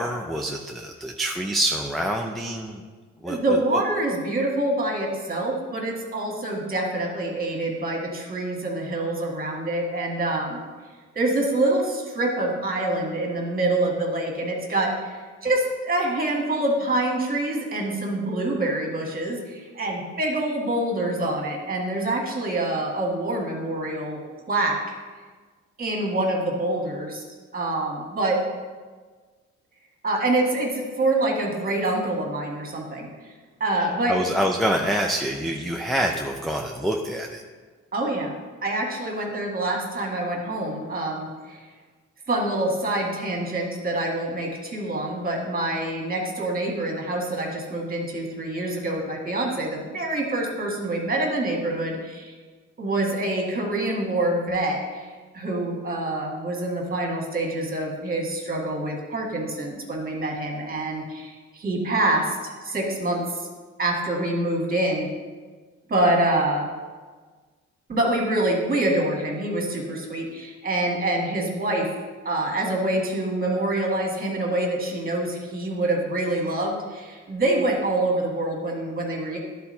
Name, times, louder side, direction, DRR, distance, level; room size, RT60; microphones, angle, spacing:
voice 1, 0.0-2.8 3.2-3.8 34.1-37.4, equal, ahead, 1 dB, 0.5 m, -26 dB
voice 2, 3.3-10.6 11.2-24.2 24.5-25.0 25.8-27.2 27.5-28.4 30.0-33.1 33.6-34.2 37.9-38.3 38.6-41.7 42.3-52.3 52.8-55.1 55.3-63.5 63.8-65.1 65.9-66.7 67.9-71.9 72.2-79.4, right 2 dB, 30° right, 0 dB, 1.9 m, -26 dB
11.0 x 4.2 x 4.3 m, 1.4 s
cardioid pair, 90°, 30 cm